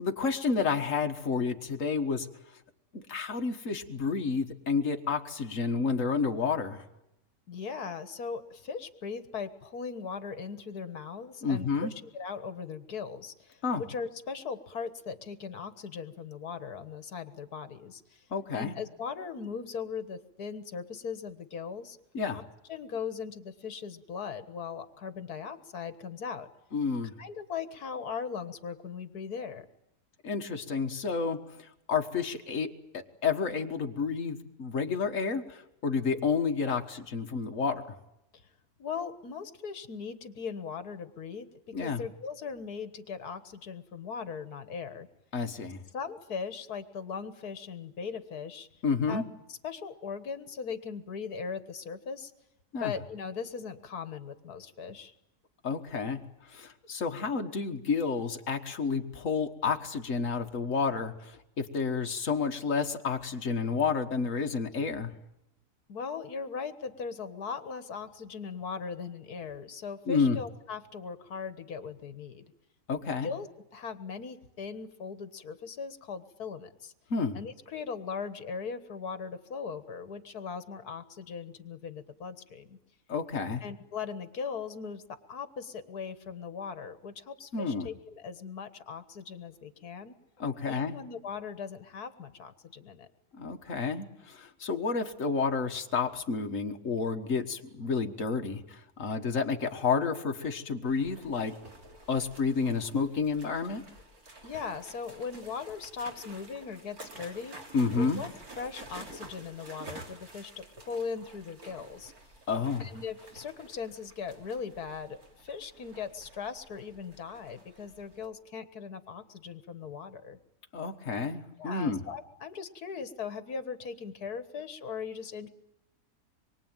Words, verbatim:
The question that I had for you today was, how do fish breathe and get oxygen when they're underwater? Yeah, so fish breathe by pulling water in through their mouths and Mm-hmm. pushing it out over their gills, which Oh, are special parts that take in oxygen from the water on the side of their bodies. And okay. as water moves over the thin surfaces of the gills, Yeah. oxygen goes into the fish's blood while carbon dioxide comes out, Mm, kind of like how our lungs work when we breathe air. interesting. So, are fish a- ever able to breathe regular air, or do they only get oxygen from the water? Well, most fish need to be in water to breathe because Yeah, their gills are made to get oxygen from water, not air. I see. Some fish, like the lungfish and betta fish, have Mm-hmm. special organs so they can breathe air at the surface, but Yeah. you know, this isn't common with most fish. Okay. So, how do gills actually pull oxygen out of the water if there's so much less oxygen in water than there is in air? Well, you're right that there's a lot less oxygen in water than in air, so fish gills Mm, have to work hard to get what they need. okay. Gills have many thin folded surfaces called filaments, and Hmm. these create a large area for water to flow over, which allows more oxygen to move into the bloodstream. Okay. And blood in the gills moves the opposite way from the water, which helps fish take Hmm. in as much oxygen as they can, even Okay. when the water doesn't have much oxygen in it. Okay. So, what if the water stops moving or gets really dirty? Uh, does that make it harder for fish to breathe, like us breathing in a smoking environment? Yeah, so when water stops moving or gets dirty, there's Mm-hmm. less fresh oxygen in the water for the fish to pull in through their gills. And Oh. if circumstances get really bad, fish can get stressed or even die because their gills can't get enough oxygen from the water. Okay. Yeah, so Hmm. I'm, I'm just curious though, have you ever taken care of fish or are you just in,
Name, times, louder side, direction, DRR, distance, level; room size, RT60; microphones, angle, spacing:
voice 1, 0.0-2.3 2.9-6.8 11.4-11.9 13.6-13.8 18.3-18.7 22.1-22.4 26.7-27.1 30.2-37.8 41.7-42.0 45.3-45.8 48.8-49.2 52.7-52.9 55.6-56.2 56.5-65.1 70.1-70.4 72.9-73.3 77.1-77.4 83.1-83.6 87.5-87.9 90.4-90.9 93.3-101.5 102.1-103.8 107.7-108.2 112.5-112.9 120.7-122.0, left 5 dB, 55° left, 4 dB, 1.9 m, -30 dB
voice 2, 7.5-18.3 18.5-22.0 22.3-22.4 22.7-26.5 27.2-29.7 38.8-45.1 45.9-48.7 49.1-49.2 49.5-52.3 52.8-55.1 65.9-72.4 73.2-76.9 77.3-82.8 83.6-90.2 90.7-93.1 104.4-107.6 107.9-108.3 108.6-112.1 112.8-120.4 121.6-125.5, left 6 dB, 75° left, 11 dB, 2.0 m, -39 dB
sound 1, 100.8-118.3, right 2 dB, 70° right, 3.8 m, -50 dB
26.0 x 23.0 x 9.0 m, 0.86 s
omnidirectional pair, 1.6 m